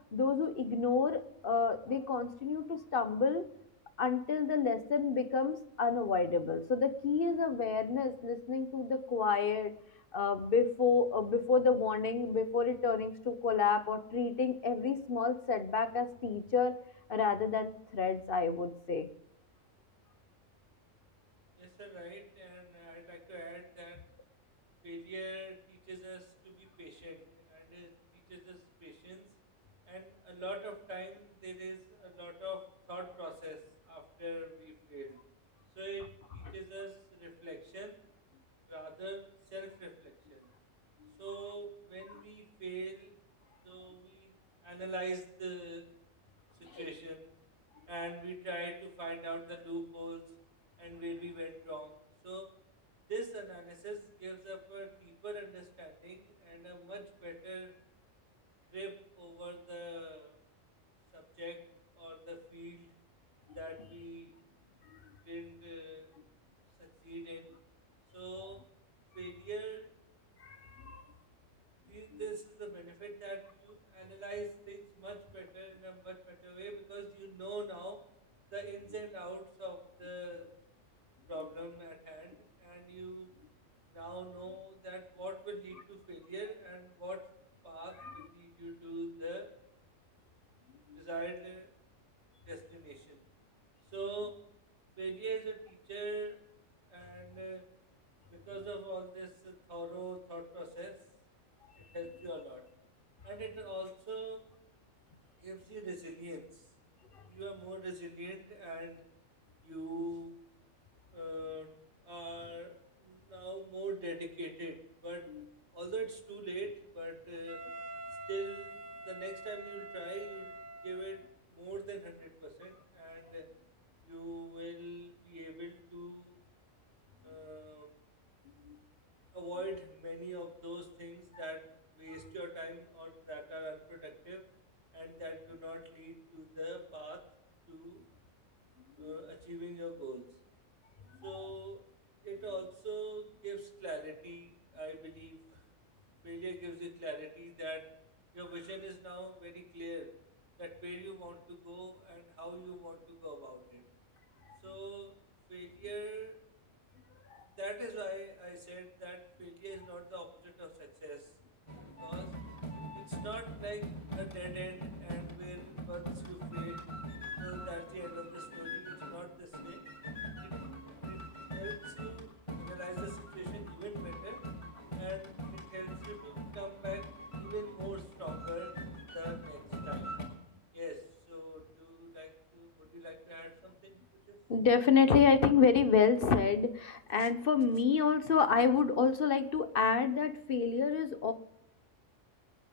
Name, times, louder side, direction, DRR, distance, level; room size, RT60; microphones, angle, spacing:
voice 1, 0.1-3.5 4.0-9.7 10.1-16.8 17.1-19.1 36.5-36.6 41.0-41.1 46.7-46.8 64.9-65.0 70.4-71.0 72.1-72.2 88.0-88.3 90.9-91.0 128.6-128.8 139.0-139.2 157.3-157.4 184.5-191.3, left 5 dB, 45° left, 10 dB, 1.2 m, -29 dB
voice 2, 21.6-24.0 24.8-29.3 29.9-33.6 33.9-35.2 35.8-36.1 36.3-38.0 38.7-40.5 41.2-43.1 43.6-44.3 44.6-45.9 46.6-47.3 47.9-50.2 50.8-52.5 53.1-57.7 58.7-60.4 61.1-61.6 62.0-62.9 63.5-64.3 65.3-66.1 66.8-67.5 68.1-68.6 69.1-69.9 71.8-78.0 78.5-80.5 81.3-83.3 83.9-87.2 87.6-89.5 91.0-91.7 92.5-93.2 93.9-94.3 95.0-96.4 96.9-97.7 98.3-101.0 101.8-102.6 103.2-104.4 105.4-106.6 107.2-109.0 109.6-110.3 111.1-111.7 112.0-115.2 115.7-117.6 118.3-121.2 121.5-123.5 124.0-126.4 127.2-127.9 129.3-131.6 131.9-134.5 134.9-137.2 137.7-138.0 139.0-140.3 141.2-141.8 142.2-145.6 146.2-147.8 148.3-150.1 150.6-153.8 154.6-155.1 155.5-156.4 157.6-161.3 161.8-162.3 162.9-163.9 164.1-166.9 167.4-169.8 170.4-170.5 170.8-171.2 171.5-174.4 175.0-177.1 177.4-178.7 179.1-180.1 180.7-184.4, right 1 dB, 55° right, 2 dB, 2.7 m, -44 dB
Wind instrument woodwind instrument, 117.5-121.3, right 2 dB, 70° right, 1.9 m, -46 dB
sound 1, 161.7-169.3 169.5-180.2, right 1 dB, 25° left, 4.1 m, -43 dB
24.0 x 10.0 x 3.7 m, 0.81 s
omnidirectional pair, 1.3 m